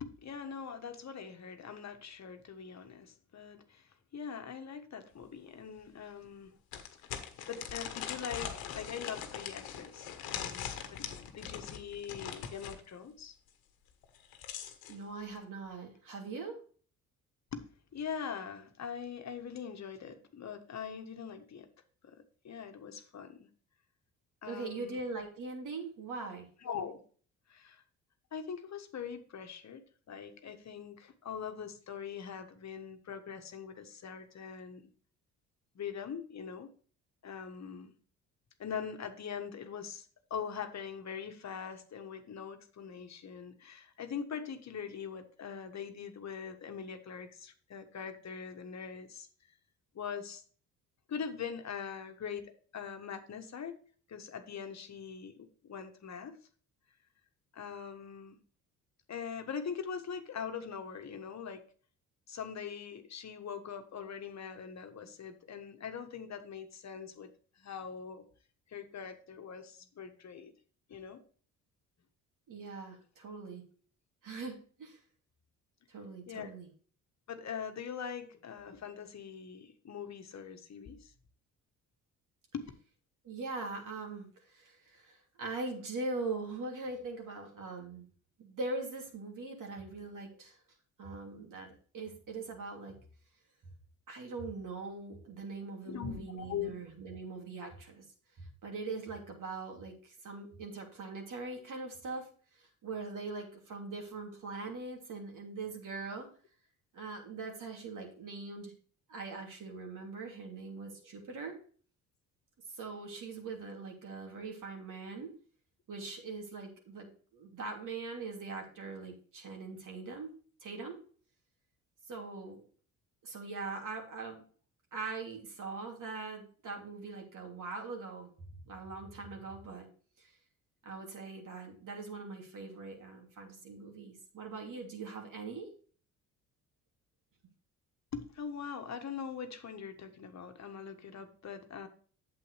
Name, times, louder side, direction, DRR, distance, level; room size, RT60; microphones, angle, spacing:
voice 1, 0.0-6.6 7.5-13.3 17.5-17.6 17.9-21.7 22.0-23.5 24.4-25.0 26.6-27.0 27.5-27.8 28.3-29.8 30.1-34.9 35.7-36.7 37.2-37.9 38.6-49.3 49.9-50.4 51.1-53.8 54.1-56.3 57.5-58.4 59.1-61.6 62.3-67.3 67.6-68.3 68.7-70.5 70.9-71.2 76.3-76.5 77.3-81.1 82.5-82.6 95.8-96.7 138.1-141.9, left 7 dB, 50° left, 6 dB, 1.3 m, -42 dB
sound 1, 5.2-5.3 5.8-5.9 6.7-12.8 14.0-14.9, left 9 dB, 80° left, 1.3 m, -41 dB
voice 2, 14.9-16.6 24.5-26.5 72.5-73.6 74.2-75.0 75.9-76.7 83.2-88.1 88.4-90.6 91.0-93.0 94.1-98.0 98.4-106.3 106.9-108.7 109.1-111.6 112.7-115.3 115.9-120.3 120.6-121.0 122.1-122.6 123.2-124.4 124.9-129.9 130.2-130.3 130.8-135.7, right 3 dB, 60° right, 2 dB, 2.9 m, -42 dB
8.6 x 7.6 x 3.3 m, 0.43 s
supercardioid pair, 65°, 36 cm